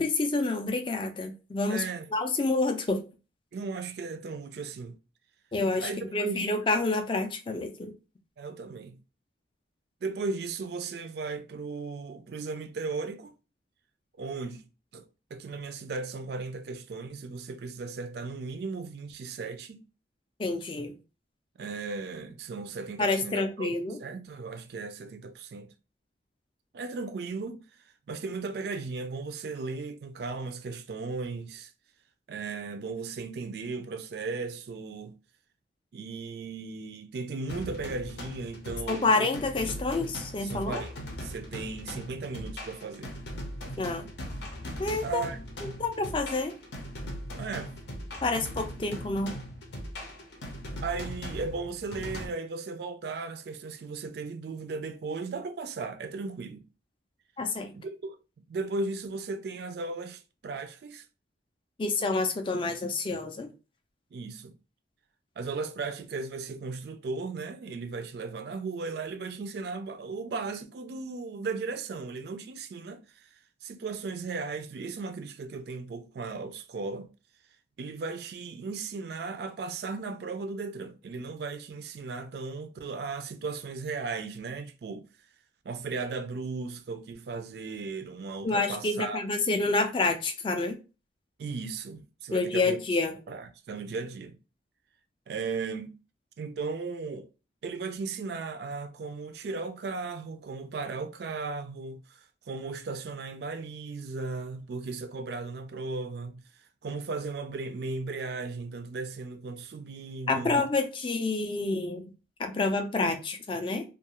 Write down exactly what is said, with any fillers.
Preciso não, obrigada. Vamos É, pular o simulador. não acho que é tão útil assim. Eu acho Aí que eu depois, prefiro o carro na prática mesmo. é, eu também. Depois disso, você vai pro, pro exame teórico, onde aqui na minha cidade são quarenta questões e você precisa acertar no mínimo vinte e sete. Entendi. É, são setenta por Parece cento da prova, tranquilo. certo? Eu acho que é setenta por cento. É tranquilo, mas tem muita pegadinha. É bom você ler com calma as questões, é bom você entender o processo e tem, tem muita pegadinha, São então você quarenta questões, você são falou? quarenta. Você tem cinquenta minutos para fazer. Ah, hum, dá, Ah, dá pra fazer. é. Parece pouco tempo, não. Aí é bom você ler, aí você voltar nas questões que você teve dúvida depois, dá para passar, é tranquilo. Tá certo. Depo- Depois disso você tem as aulas práticas. E são as que eu tô mais ansiosa. Isso. As aulas práticas vai ser com o instrutor, né? Ele vai te levar na rua e lá ele vai te ensinar ba- o básico do, da direção. Ele não te ensina situações reais. do- Essa é uma crítica que eu tenho um pouco com a autoescola. Ele vai te ensinar a passar na prova do Detran. Ele não vai te ensinar tanto a situações reais, né? Tipo, uma freada brusca, o que fazer, uma Eu acho que isso ultrapassagem. acaba sendo na prática, né? Isso. Você vai No ter que dia a aprender isso na dia. prática, no dia a dia. É, então, ele vai te ensinar a como tirar o carro, como parar o carro, como estacionar em baliza, porque isso é cobrado na prova, como fazer uma bre- meia embreagem, tanto descendo quanto A subindo. prova de... A prova prática, né?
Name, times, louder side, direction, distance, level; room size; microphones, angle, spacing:
voice 1, 0.0-1.8 2.1-3.0 5.5-7.9 20.4-20.9 23.0-24.0 38.9-40.8 43.8-44.0 44.8-45.2 45.6-46.6 48.2-49.4 57.4-57.7 61.8-63.5 88.4-90.8 92.3-93.2 110.3-112.0 112.4-113.8, left 3 dB, 25° left, 0.3 m, -28 dB
voice 2, 1.7-2.1 3.5-5.0 5.8-6.5 8.4-9.0 10.0-13.3 14.2-14.7 14.9-15.1 15.3-19.8 21.6-25.7 26.7-27.6 28.1-31.7 32.3-35.1 35.9-39.3 40.4-43.1 45.0-45.4 47.0-47.8 50.8-56.6 57.7-58.2 58.5-61.0 64.1-64.5 65.4-73.3 73.6-77.1 77.8-85.1 85.7-89.2 91.4-92.8 93.3-94.4 95.3-95.9 96.4-97.3 97.6-106.4 106.8-110.6, right 4 dB, 55° right, 0.3 m, -36 dB
sound 1, 37.5-52.3, equal, 65° left, 0.6 m, -39 dB
2.3 x 2.3 x 2.9 m
head